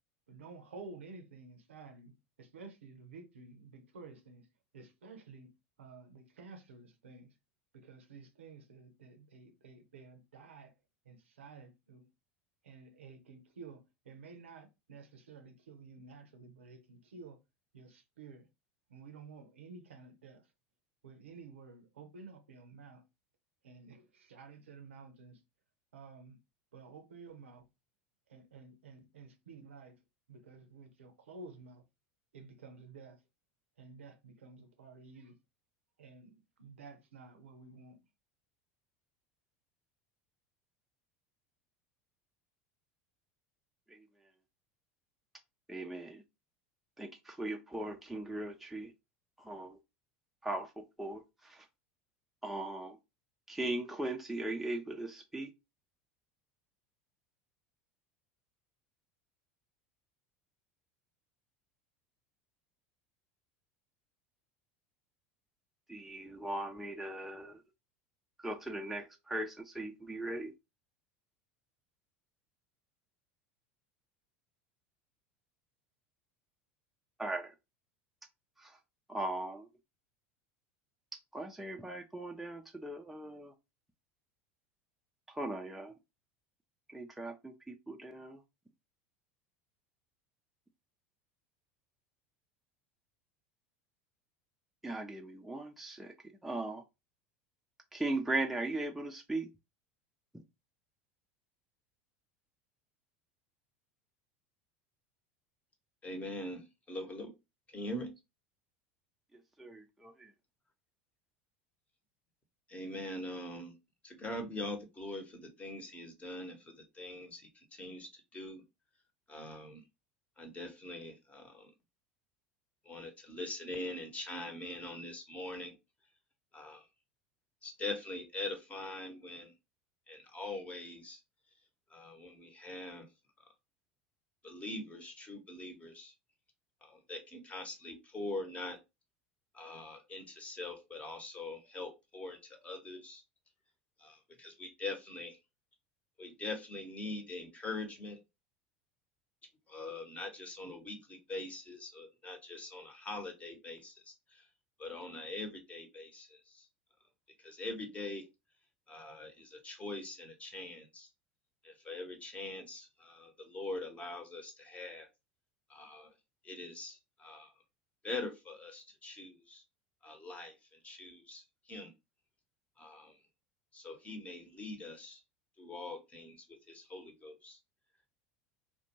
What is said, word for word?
but don't hold anything inside you, especially the victory, victorious things, especially uh, the cancerous things, because these things that, that they they they are die inside of you, and it can kill. It may not necessarily kill you naturally, but it can kill your spirit. And we don't want any kind of death with any word. Open up your mouth and shout into the mountains. Um, but open your mouth and, and, and, and speak life, because with your closed mouth, it becomes death, and death becomes a part of you. And that's not what we want. Amen. Amen. Thank you for your pour, King Realtree. Um, powerful pour. Um, King Quincy, are you able to speak? Do you want me to go to the next person so you can be ready? All right. Um, why is everybody going down to the, uh, hold on, y'all. They dropping people down. Y'all give me one second. Um, King Brandon, are you able to speak? Amen. Hello, hello. Can you hear me? Yes, sir. Go ahead. Amen. Um, to God be all the glory for the things he has done and for the things he continues to do. Um, I definitely um, wanted to listen in and chime in on this morning. Um, it's definitely edifying when and always uh, when we have uh, believers, true believers, uh, that can constantly pour not uh, into self, but also help pour into others, uh, because we definitely, we definitely need the encouragement, uh, not just on a weekly basis or not just on a holiday basis, but on an everyday basis, uh, because every day uh, is a choice and a chance. And for every chance uh, the Lord allows us to have, uh, it is uh, better for us to choose uh, life and choose him, um, so he may lead us through all things with his Holy Ghost.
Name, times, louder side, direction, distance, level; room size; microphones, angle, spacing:
voice 1, 0.3-4.5 4.7-5.5 5.8-7.3 7.7-10.7 11.0-12.1 12.6-17.4 17.7-18.5 18.9-20.4 21.0-23.0 23.6-25.4 25.9-26.4 26.7-27.6 28.3-30.0 30.3-31.8 32.3-33.2 33.8-35.4 36.0-38.0, right 4 dB, 85° right, 0.5 m, -52 dB
voice 2, 45.7-46.2 47.0-48.9 49.4-49.8 50.4-51.7 52.4-53.0 53.5-55.5 65.9-67.6 68.4-70.5 77.2-77.5 78.6-78.8 79.1-79.7 81.1-83.5 85.3-85.9 86.9-88.4 94.8-96.1 96.4-96.8 97.9-99.5 100.3-100.4 109.3-110.3, right 2 dB, 5° right, 0.4 m, -39 dB
voice 3, 106.0-107.3 107.7-108.1 112.7-113.8 114.0-118.6 119.3-119.8 120.4-121.7 122.8-125.7 126.5-126.9 127.6-129.5 130.1-131.2 131.9-133.1 134.4-136.1 136.8-138.8 139.5-143.2 144.0-145.4 146.2-148.2 149.7-154.5 154.8-156.7 157.4-158.2 158.9-161.1 161.6-165.1 165.7-166.1 166.4-167.5 168.0-169.6 170.0-171.9 172.8-173.2 173.7-175.2 175.6-177.6, left 2 dB, 20° left, 0.9 m, -43 dB
2.5 x 2.2 x 2.9 m
hypercardioid pair, 85°, 7 cm